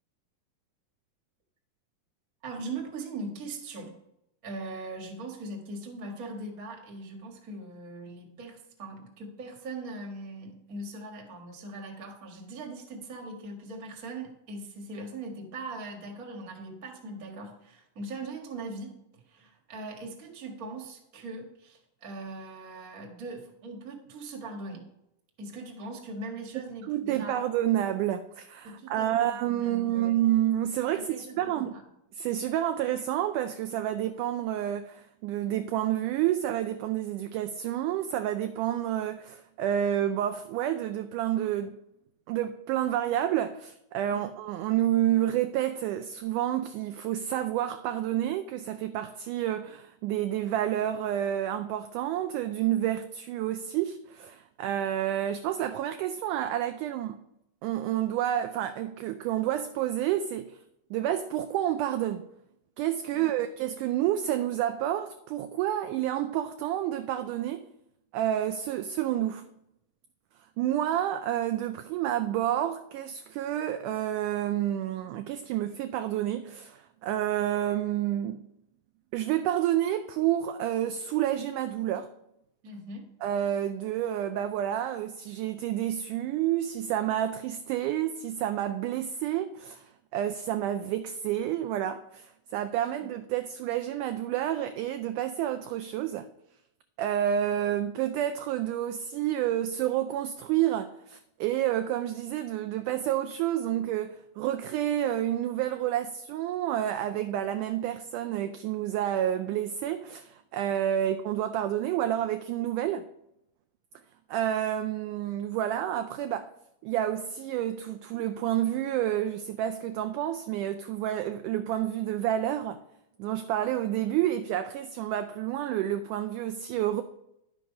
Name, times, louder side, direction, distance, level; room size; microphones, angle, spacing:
voice 1, 2.4-3.9 4.4-24.9 25.4-27.5 28.6-30.1 30.9-31.8 44.1-44.3 63.1-63.3 82.6-83.1, right 2 dB, 35° right, 1.4 m, -40 dB
voice 2, 26.9-31.8 32.1-41.8 42.3-57.2 57.6-60.6 60.9-62.3 62.8-67.7 68.1-69.5 70.6-78.4 79.1-82.1 83.2-96.3 97.0-113.1 114.3-116.5 116.8-122.8 123.2-127.0, right 11 dB, 85° right, 1.8 m, -29 dB
11.0 x 6.0 x 5.2 m
omnidirectional pair, 4.0 m